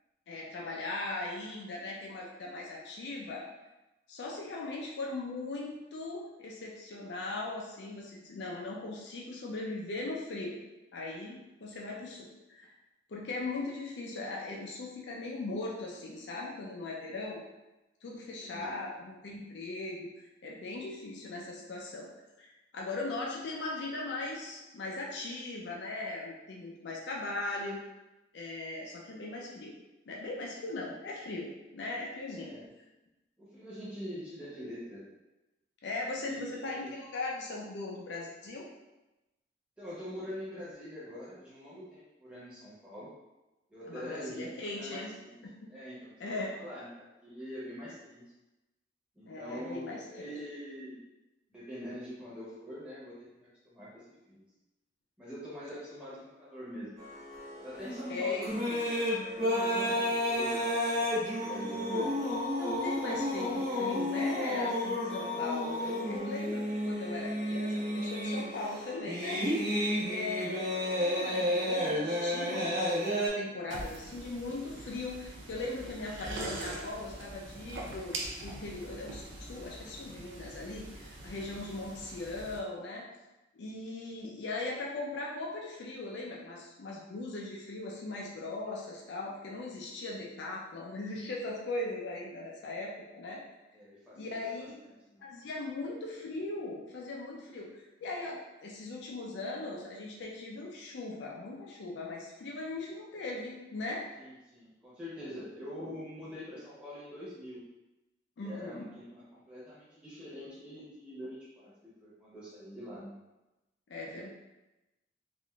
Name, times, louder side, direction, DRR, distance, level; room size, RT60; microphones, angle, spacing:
voice 1, 0.3-3.4 4.1-10.6 10.9-12.7 13.1-17.4 18.0-20.1 20.4-22.1 22.4-27.8 28.3-29.7 30.1-32.5 35.8-38.7 43.9-45.1 45.4-45.7 46.2-46.6 49.3-50.3 58.1-58.5 61.9-62.1 62.5-69.4 70.1-70.7 71.0-83.0 83.5-93.4 94.2-94.8 95.2-104.0 108.4-108.9 113.9-114.3, left 2 dB, 60° left, -2 dB, 0.4 m, -39 dB
voice 2, 18.4-18.8 30.7-30.8 32.3-32.6 33.4-35.0 36.2-36.9 39.8-43.1 43.7-45.4 45.7-48.3 49.2-51.0 51.5-54.4 55.2-57.0 57.5-60.7 61.2-62.2 83.6-84.3 93.7-94.7 95.1-95.2 104.2-107.6 108.4-113.1 114.1-114.3, equal, 5° right, -9 dB, 0.9 m, -44 dB
sound 1, 57.0-73.3, left 1 dB, 55° right, 1.0 m, -32 dB
Coffee Slurp, 73.7-82.6, right 2 dB, 70° right, 0.5 m, -43 dB
3.5 x 2.5 x 2.3 m, 1.0 s
head